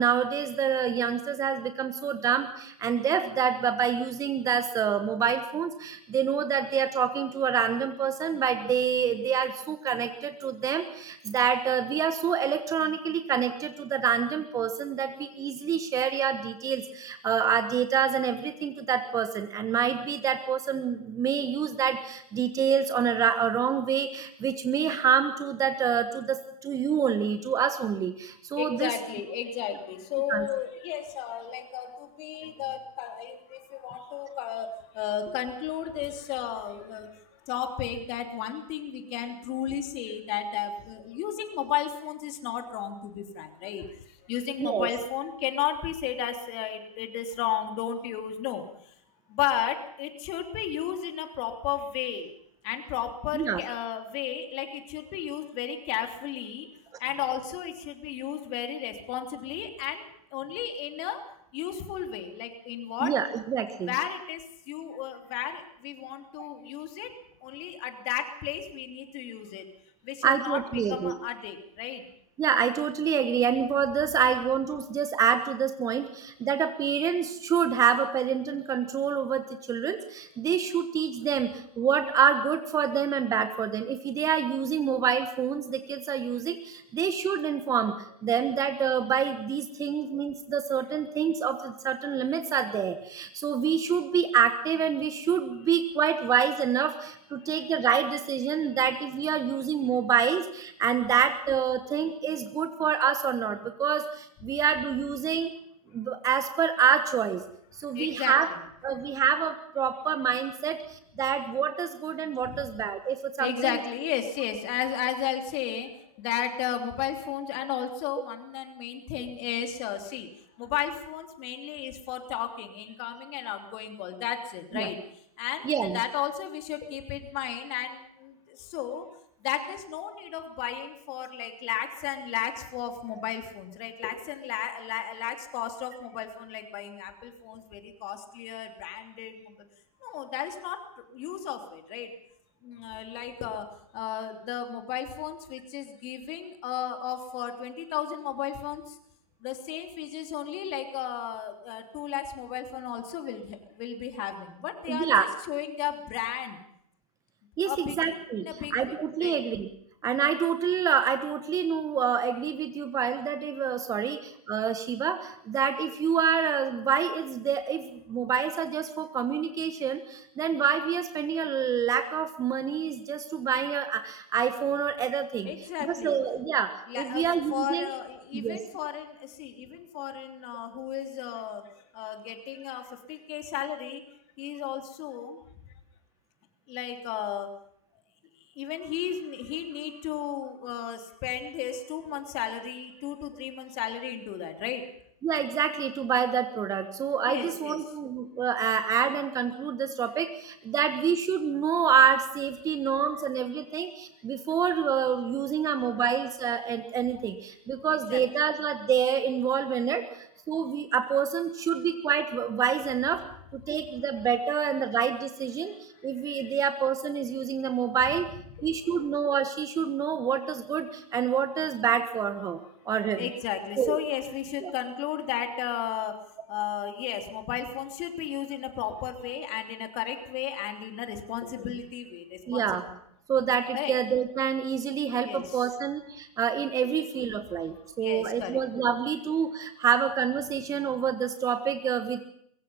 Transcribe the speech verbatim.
Nowadays the youngsters has become so dumb and deaf that by by using this uh, mobile phones, they know that they are talking to a random person, but they they are so connected to them that uh, we are so electronically connected to the random person that we easily share our details, uh, our datas and everything to that person, and might be that person may use that details on a, ra- a wrong way, which may harm to that uh, to the to you only, to us only. So this Exactly, exactly. So yes, uh, like uh, to be the co- if, if you want to uh, uh, conclude this uh, uh, topic, that one thing we can truly say, that uh, using mobile phones is not wrong, to be frank, right? Using mobile yes, phone cannot be said as uh, it, it is wrong, don't use, no, but it should be used in a proper way, and proper yeah, uh, way, like it should be used very carefully, and also it should be used very responsibly, and only in a useful way, like in what, yeah, exactly. where it is you uh, where we want to use it, only at that place we need to use it, we I should not totally become a agree. addict, right? Yeah, I totally agree. And for this, I want to just add to this point that a parents should have a parental control over the children. They should teach them what are good for them and bad for them. If they are using mobile phones, the kids are using, they should inform them that uh, by these things means the certain things of the certain limits are there. So we should be active and we should be quite wise enough to take the right decision that if we are using mobiles and that uh, thing is good for us or not, because we are do- using b- as per our choice. So we have Exactly, uh, we have a proper mindset that what is good and what is bad. If it's something, exactly. Yes, yes. As as I'll say that uh, mobile phones, and also one and main thing is, uh, see, mobile phones mainly is for talking, incoming and outgoing call. That's it, yeah, right? And yes, that also we should keep in mind. And so that is no need of buying for like lakhs and lakhs of mobile phones, right? Lakhs and la- la- lakhs cost of mobile phone, like buying Apple phones, very costlier, branded mobile. No, that is not use of it, right? Mm, uh, like uh, uh, the mobile phones which is giving uh, of uh, twenty thousand mobile phones, the same features only, like uh, uh, two lakhs mobile phone also will will be having, but they are yeah. just showing their brand Yes, a big way, in exactly. a big I way, totally right? agree, and I total, uh, I totally know, uh, agree with you, Payal. That if, uh, sorry, uh, Shiva, that if you are, uh, why it's there? If mobiles are just for communication, then why we are spending a lack of money is just to buy a, a iPhone or other thing? Because Exactly. uh, yeah, La- if uh, we are f- for using, uh, even yes, for an see even for an uh, who is uh, uh, getting a fifty k salary, he is also like uh, even he's he need to uh, spend his two months salary, two to three months salary into that, right? yeah, exactly, to buy that product. So I just Yes, want yes, to uh, a- add and conclude this topic that we should know our safety norms and everything before uh, using our mobiles uh, and anything, because exactly. data are there involved in it. So we a person should be quite w- wise enough to take the better and the right decision. If we their person is using the mobile, he should know or she should know what is good and what is bad for her or him. Exactly. So So yes, we should conclude that uh, uh, yes, mobile phones should be used in a proper way, and in a correct way, and in a responsibility way, yeah, responsible. so that it Right? can, they can easily help a Yes. person uh, in every field of life. So Yes. it was Correct. lovely to have a conversation over this topic uh, with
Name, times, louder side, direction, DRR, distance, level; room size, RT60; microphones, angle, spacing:
voice 1, 0.0-28.9 30.3-30.5 44.6-44.9 53.3-53.6 63.0-63.9 70.2-71.2 72.4-88.0 88.2-105.5 105.9-107.4 107.8-108.5 108.8-113.8 124.7-124.9 125.6-126.0 154.9-155.3 157.6-159.7 160.0-177.9 178.3-178.6 195.2-213.2 213.5-218.3 218.6-223.2 223.8-224.0 224.6-224.7 232.5-232.8 233.3-242.2, right 8 dB, 15° right, 9 dB, 1.3 m, -27 dB
voice 2, 28.6-37.1 37.5-48.9 49.3-52.3 52.6-56.7 57.0-61.2 61.5-63.1 63.8-69.6 70.0-72.0 89.9-90.0 97.4-97.7 107.9-108.6 112.4-112.6 113.4-115.9 116.2-120.3 120.6-125.0 125.4-129.1 129.4-139.6 140.0-140.8 141.1-142.1 142.6-149.0 149.4-156.6 157.7-159.4 175.4-176.2 176.9-181.6 181.9-184.0 184.4-185.4 186.7-187.5 188.6-194.8 197.2-197.8 208.1-208.2 216.2-216.5 218.6-218.7 218.9-219.1 223.2-226.2 226.5-232.6 233.7-233.9 235.2-235.6 236.8-237.0 237.5-237.6 238.0-238.6 238.9-239.0 241.0-241.1, left 11 dB, 35° left, 5 dB, 3.0 m, -34 dB
23.0 x 23.0 x 5.5 m, 0.70 s
figure-of-eight pair, 120°, 19 cm